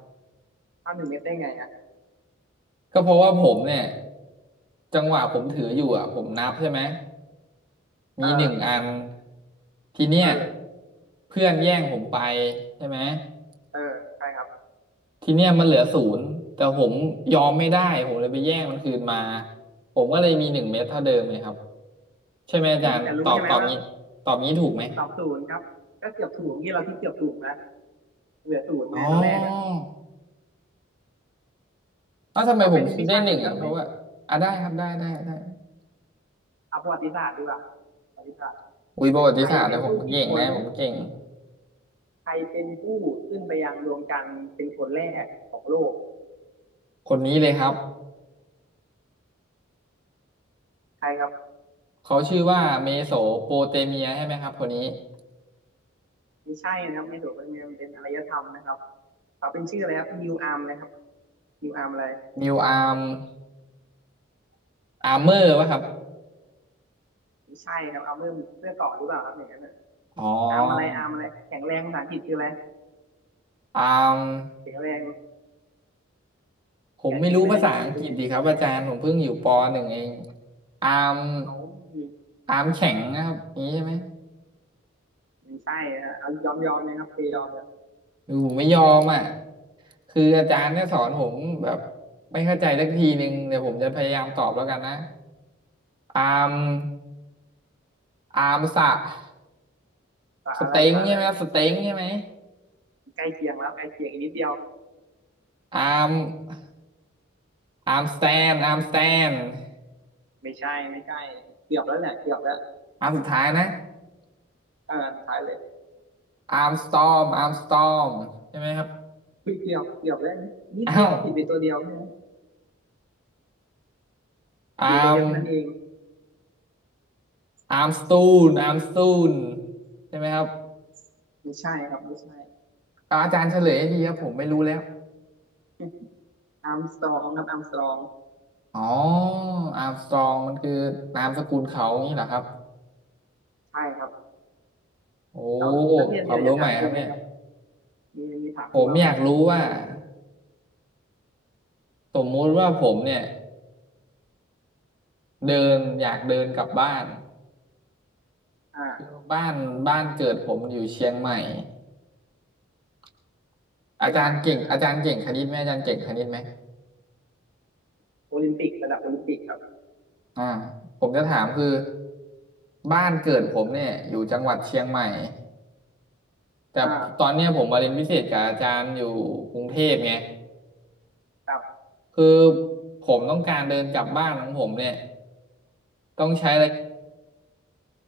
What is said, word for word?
ห้าหนึ่งเมตรได้ไงอ่ะก็เพราะว่าผมเนี่ยจังหวะผมถืออยู่อ่ะผมนับใช่ไหมมีหนึ่งอันทีเนี้ยเพื่อนแย่งผมไปใช่ไหมเออใช่ครับทีเนี้ยมันเหลือศูนย์แต่ผมยอมไม่ได้ผมเลยไปแย่งมันคืนมาผมก็เลยมีหนึ่งเมตรเท่าเดิมเลยครับใช่ไหมอาจารย์ตอบตอบนี้ตอบนี้ถูกไหมตอบศูนย์ครับก็เกือบถูกที่เราที่เกือบถูกนะเหลือศูนย์แม่แรกอ้าวทำไมผมได้หนึ่งอ่ะเพราะว่าอ่ะได้ครับได้ได้ได้เอาประวัติศาสตร์ดีกว่าประวัติศาสตร์อุ้ยประวัติศาสตร์นะผมเก่งนะผมเก่งใครเป็นผู้ขึ้นไปยังดวงจันทร์เป็นคนแรกของโลกคนนี้เลยครับใครครับเขาชื่อว่าเมโสโปเตเมียใช่ไหมครับคนนี้ไม่ใช่นะครับเมโสโปเตเมียเป็นอารยธรรมนะครับเขาเป็นชื่ออะไรครับนิวอาร์มนะครับนิวอาร์มอะไรนิวอาร์มอาร์เมอร์วะครับไม่ใช่ครับอาร์เมอร์เสื้อเกราะหรือเปล่าครับอย่างนั้นอ๋ออาร์มอะไรอาร์มอะไรแข็งแรงภาษาอังกฤษคืออะไรอาร์มแข็งแรงผมไม่รู้ภาษาอังกฤษดีครับอาจารย์ผมเพิ่งอยู่ป.หนึ่งเองอาร์มอาร์มแข็งนะครับนี้ใช่ไหมไม่ใช่เอายอมยอมเลยครับตียอมเลยดูไม่ยอมอ่ะคืออาจารย์เนี่ยสอนผมแบบไม่เข้าใจสักทีนึงเดี๋ยวผมจะพยายามตอบแล้วกันนะอาร์มอาร์มสะสเต็งใช่ไหมสเต็งใช่ไหมใกล้เคียงแล้วใกล้เคียงอีกนิดเดียวอาร์มอาร์มสแตนอาร์มสแตนไม่ใช่ไม่ใช่เกือบแล้วเนี่ยเกือบแล้วอาร์มสุดท้ายนะเออสุดท้ายเลยอาร์มสตอร์มอาร์มสตอร์มใช่ไหมครับเกือบเกือบแล้วนี่ผิดไปตัวเดียวนะอาร์มนั่นเองอาร์มสตูนอาร์มสตูนใช่ไหมครับไม่ใช่ครับไม่ใช่อาจารย์เฉลยให้ดีครับผมไม่รู้แล้วอาร์มสตรองครับอาร์มสตรองอ๋ออาร์มสตรองมันคือนามสกุลเขานี่เหรอครับใช่ครับโอ้ความรู้ใหม่ครับเนี่ยผมอยากรู้ว่าสมมุติว่าผมเนี่ยเดินอยากเดินกลับบ้านบ้านบ้านเกิดผมอยู่เชียงใหม่อาจารย์เก่งอาจารย์เก่งคณิตไหมอาจารย์เก่งคณิตไหมโอลิมปิกระดับโอลิมปิกครับอ่าผมจะถามคือบ้านเกิดผมเนี่ยอยู่จังหวัดเชียงใหม่แต่ตอนนี้ผมมาเรียนพิเศษกับอาจารย์อยู่กรุงเทพไงครับคือผมต้องการเดินกลับบ้านของผมเนี่ยต้องใช้อะไร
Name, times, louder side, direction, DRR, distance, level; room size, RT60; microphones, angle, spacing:
voice 1, 0.8-1.7 8.2-8.5 10.2-10.5 13.7-14.5 22.8-23.7 25.0-25.6 26.0-27.5 28.4-29.5 32.6-33.7 36.7-37.6 38.2-38.5 39.4-40.0 40.3-40.7 42.3-45.3 45.5-45.9 51.0-51.3 56.5-58.8 59.4-60.9 61.6-62.2 67.5-69.7 70.5-72.5 74.7-75.1 77.1-78.2 78.5-78.7 81.5-82.1 85.5-87.6 100.4-101.3 103.2-104.6 110.4-111.4 111.7-112.6 114.9-115.6 119.5-122.1 124.9-125.7 131.4-132.5 135.8-135.9 136.6-138.1 143.7-144.1 145.6-147.1 148.1-149.2 158.7-159.0 164.0-164.6 168.3-169.6 176.8-177.1 181.5-181.6, right 2 dB, 60° right, 5 dB, 1.1 m, -29 dB
voice 2, 2.9-3.9 4.9-7.0 8.2-9.1 10.0-10.4 11.3-13.2 15.2-19.4 20.0-21.5 22.5-23.8 24.2-24.9 28.9-29.8 32.3-33.8 34.3-35.6 39.0-41.1 47.1-47.8 52.0-55.0 62.4-63.2 65.0-65.8 70.2-71.0 73.7-74.5 77.0-80.2 80.8-81.5 82.5-84.1 88.3-89.3 90.1-91.8 92.3-95.0 96.1-96.9 98.3-99.3 100.7-102.3 105.7-106.6 107.9-109.6 113.0-113.8 116.5-118.3 118.5-118.9 120.9-121.2 124.8-125.4 127.7-129.6 130.1-130.5 133.1-134.8 138.7-142.5 145.3-147.1 148.7-150.0 152.1-153.3 155.4-157.2 159.1-161.7 164.0-166.4 170.4-170.7 171.0-171.8 172.8-175.3 176.7-176.9 177.2-180.2 182.2-182.6 183.0-185.0 186.2-186.7, right 1 dB, 25° right, 1 dB, 1.3 m, -22 dB
24.0 x 23.0 x 2.3 m, 1.2 s
head